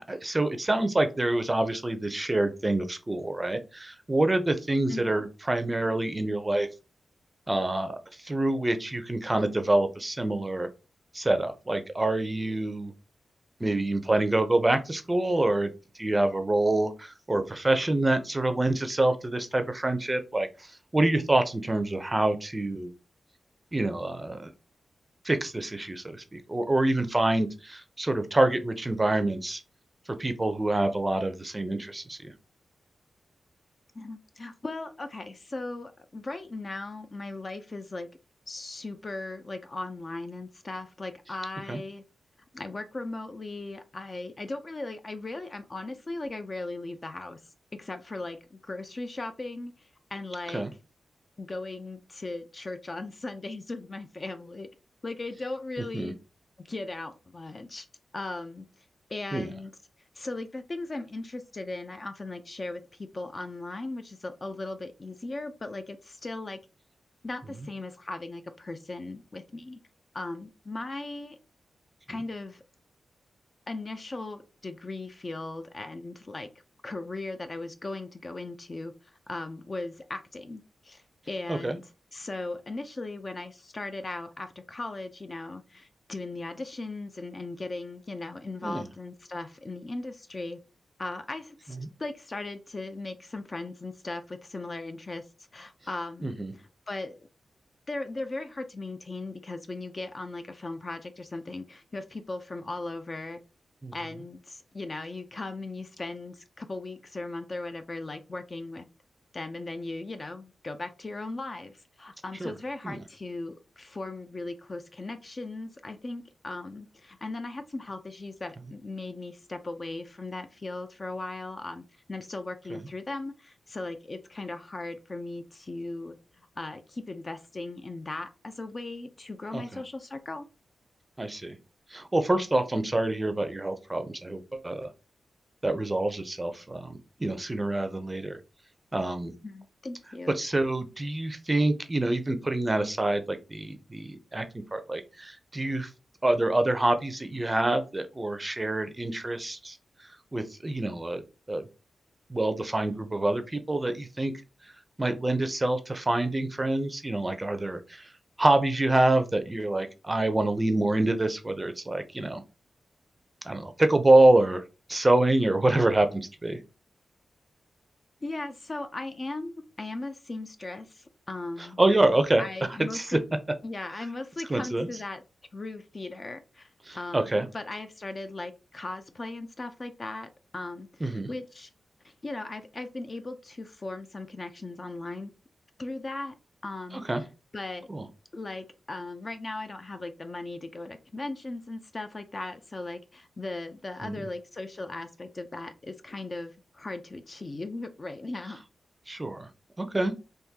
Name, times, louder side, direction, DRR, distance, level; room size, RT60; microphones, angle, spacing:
voice 1, 0.0-6.7 7.5-10.7 11.1-12.9 13.6-15.7 16.0-20.7 20.9-22.9 23.7-24.5 25.2-29.6 30.2-32.3 41.7-41.8 50.5-50.7 55.9-56.1 59.3-59.5 81.5-81.8 88.6-88.8 96.2-96.5 103.8-103.9 112.4-112.5 112.8-113.0 129.5-129.6 131.2-131.6 131.9-134.9 135.6-138.4 138.9-139.3 140.3-144.4 144.7-145.9 146.2-149.8 150.3-151.2 151.5-151.7 152.3-154.3 155.0-158.1 158.4-162.4 163.5-164.6 164.9-166.6 171.8-172.4 172.8-173.2 174.5-174.9 176.9-177.5 181.0-181.3 187.1-187.2 187.9-188.0 194.0-194.2 199.1-199.5 199.8-200.1, right 2 dB, 20° right, 8 dB, 0.5 m, -26 dB
voice 2, 4.9-5.3 33.9-38.1 38.5-42.0 42.5-47.4 47.7-50.6 51.4-54.7 55.0-56.2 56.6-57.9 58.1-58.7 59.1-59.7 60.2-66.6 67.2-69.8 70.1-71.4 72.1-72.6 73.7-76.5 76.8-78.9 79.3-90.6 91.0-95.2 95.5-97.2 97.9-103.4 103.9-108.8 109.3-130.5 139.4-140.3 168.2-171.8 172.4-173.2 173.6-175.2 175.5-176.7 176.9-177.3 177.5-181.7 182.0-185.3 185.8-186.4 186.6-187.0 187.5-187.9 188.3-198.6, left 2 dB, 35° left, 8 dB, 0.4 m, -38 dB
3.6 x 2.6 x 2.7 m, 0.30 s
wide cardioid pair, 90°, 0 cm